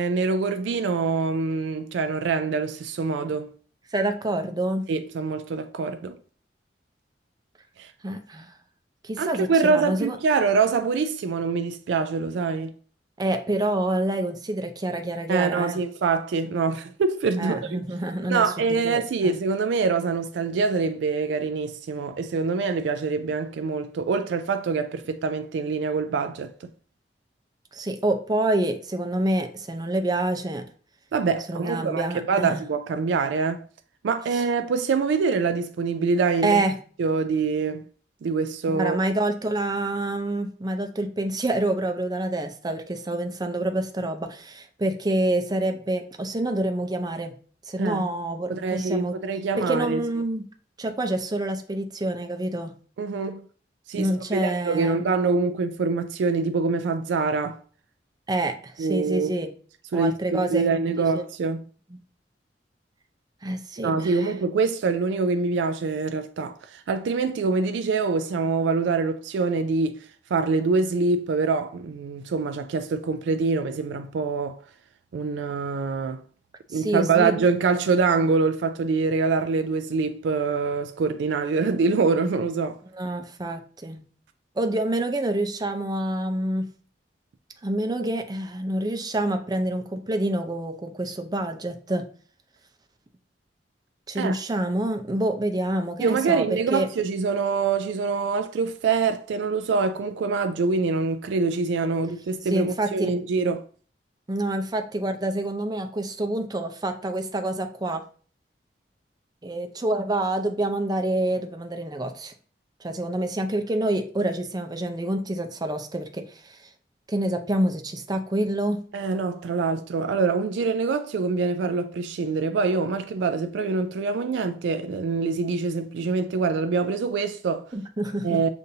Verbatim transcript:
Nero Corvino, mh, cioè non rende allo stesso modo. Sei d'accordo? Sì, sono molto d'accordo. Eh, chissà Anche se quel ce rosa l'hanno. più seco- chiaro, rosa purissimo, non mi dispiace, lo sai? Eh, però lei considera è chiara, chiara, Eh no, sì, chiara, infatti, no, eh. perdonami. Eh, non è No, eh, subdolore. sì, secondo me Rosa Nostalgia sarebbe carinissimo e secondo me le piacerebbe anche molto, oltre al fatto che è perfettamente in linea col budget. Sì, o poi secondo me se non le piace Vabbè, se lo comunque, mal che cambia. vada, si può cambiare, eh. Ma eh, possiamo vedere la disponibilità in Eh, negozio di, di guarda, mi questo... hai tolto la... m'hai tolto il pensiero proprio dalla testa perché stavo pensando proprio a sta roba. Perché sarebbe, o se no dovremmo chiamare, se Eh, no por- potrei, possiamo, potrei perché chiamare, sì. non, cioè qua c'è solo la spedizione, capito? Mhm. Sì, Non sto vedendo che c'è, non danno comunque informazioni tipo come fa Zara eh, sì, sì, su- sì, sulle o altre cose disponibilità che in mi dice. negozio. Eh sì. No, sì, comunque questo è l'unico che mi piace in realtà. Altrimenti, come ti dicevo, possiamo valutare l'opzione di farle due slip, però mh, insomma ci ha chiesto il completino, mi sembra un po' un, uh, un Sì, salvataggio slip. in calcio d'angolo il fatto di regalarle due slip uh, scordinati tra di loro, non lo so. No, infatti. Oddio, a meno che non riusciamo a... A meno che eh, non riusciamo a prendere un completino co- con questo budget. Ci Eh, riusciamo? Boh, vediamo, che io ne magari so, in negozio perché... ci sono, ci sono altre offerte, non lo so, è comunque maggio, quindi non credo ci siano tutte queste Sì, promozioni in infatti... giro. No, infatti, guarda, secondo me a questo punto va fatta questa cosa qua. E cioè, va, dobbiamo andare, dobbiamo andare in negozio. Cioè, secondo me sì, anche perché noi ora ci stiamo facendo i conti senza l'oste, perché che ne sappiamo se ci sta quello? Eh no, tra l'altro, allora un giro in negozio conviene farlo a prescindere, poi io mal che vada, se proprio non troviamo niente, eh, le si dice semplicemente guarda, abbiamo preso questo, eh,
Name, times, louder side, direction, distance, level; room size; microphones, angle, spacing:
voice 1, 0.0-3.5 4.9-6.2 7.8-7.9 9.2-12.7 15.3-17.8 18.3-26.7 31.1-33.6 34.0-36.6 37.0-37.8 38.2-39.0 47.8-48.0 48.5-50.0 53.0-53.4 53.9-57.6 58.8-59.3 59.9-61.6 63.8-70.0 70.3-74.6 75.1-76.2 76.7-82.8 94.2-94.4 96.0-103.7 118.9-127.7 128.2-128.5, right 4 dB, 90° right, 0.3 m, -25 dB
voice 2, 3.9-4.8 8.0-8.5 9.0-10.2 13.2-15.8 17.4-19.3 27.7-30.6 31.5-32.6 34.3-34.4 36.4-36.7 38.7-47.3 47.7-49.1 49.6-50.4 50.8-52.7 53.9-55.0 58.3-59.5 59.9-60.7 61.0-61.2 63.4-64.3 76.7-77.3 82.9-84.0 84.6-86.7 87.6-92.0 94.1-96.4 96.7-96.9 102.5-103.1 104.3-108.0 109.4-112.3 112.8-116.7 117.1-118.8 127.7-128.4, right 1 dB, 25° right, 0.5 m, -27 dB
6.7 x 2.6 x 2.7 m
head